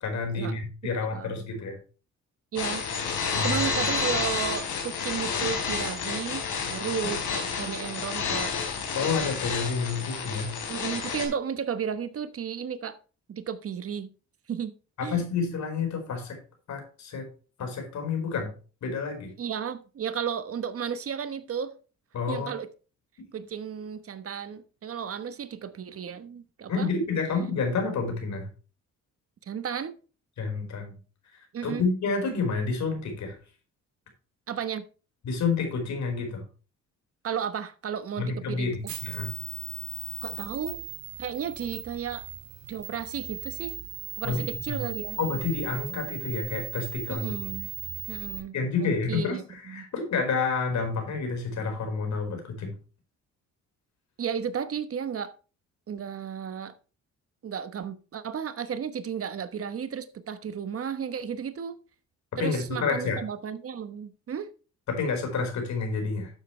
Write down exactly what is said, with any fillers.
Karena di Kak, dirawat terus gitu ya? Iya, cuman kadang kalau kucing itu birahi harus banyak yang rontok. Oh, ada bedanya gitu ya. Mm-mm, tapi untuk mencegah birahi itu di ini Kak, dikebiri. Apa sih istilahnya itu vasek vasek vasektomi bukan? Beda lagi. Iya, ya kalau untuk manusia kan itu, yang kalau Oh, kucing jantan, ya kalau anu sih dikebiri ya, apa hmm, jadi punya kamu jantan atau betina? jantan? Jantan. Mm-mm. Kebunnya itu gimana? Disuntik ya? Apanya? Disuntik kucingnya gitu. Kalau apa? Kalau mau Mau dikebiri itu? dikebiri. Ya. Gak tahu, kayaknya di kayak dioperasi gitu sih, Oh, operasi di, kecil kali ya. oh berarti diangkat itu ya kayak testikelnya. Mm-mm. Mm-mm. Ya juga ya. Terus Mungkin. terus nggak ada dampaknya gitu secara hormonal buat kucing. Ya itu tadi dia nggak nggak nggak gam apa akhirnya jadi nggak nggak birahi terus betah di rumah yang kayak gitu-gitu Tapi terus nggak makan stres ya. tambah banyak. Hmm? Tapi nggak stres kucingnya jadinya.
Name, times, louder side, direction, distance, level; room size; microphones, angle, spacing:
voice 1, 0.0-1.8 3.3-3.6 8.9-10.5 15.0-16.4 16.7-17.3 17.6-18.5 18.8-19.3 22.1-22.5 26.7-28.5 30.4-31.0 31.6-33.3 35.2-36.4 38.2-39.3 44.2-44.4 44.7-44.8 45.2-47.3 48.5-52.7 62.4-63.2 64.9-66.3, left 4 dB, 65° left, 4.8 m, -29 dB
voice 2, 1.1-1.5 2.5-2.9 3.4-7.2 7.6-8.5 10.0-10.1 10.7-13.0 13.3-14.1 14.5-14.7 15.0-15.2 19.4-21.8 22.3-22.7 23.3-26.9 29.5-30.0 31.5-31.8 34.5-34.9 37.2-38.9 40.2-40.8 41.2-42.3 42.7-43.7 44.2-45.2 47.1-47.7 48.1-49.9 54.2-55.3 55.9-56.7 57.4-61.8 62.4-64.5, right 7 dB, 50° right, 1.1 m, -33 dB
sound 1, 2.6-11.3, left 5 dB, 85° left, 4.3 m, -30 dB
sound 2, 38.8-48.4, right 10 dB, 65° right, 2.7 m, -38 dB
12.0 x 7.7 x 3.2 m
cardioid pair, 90°, 30 cm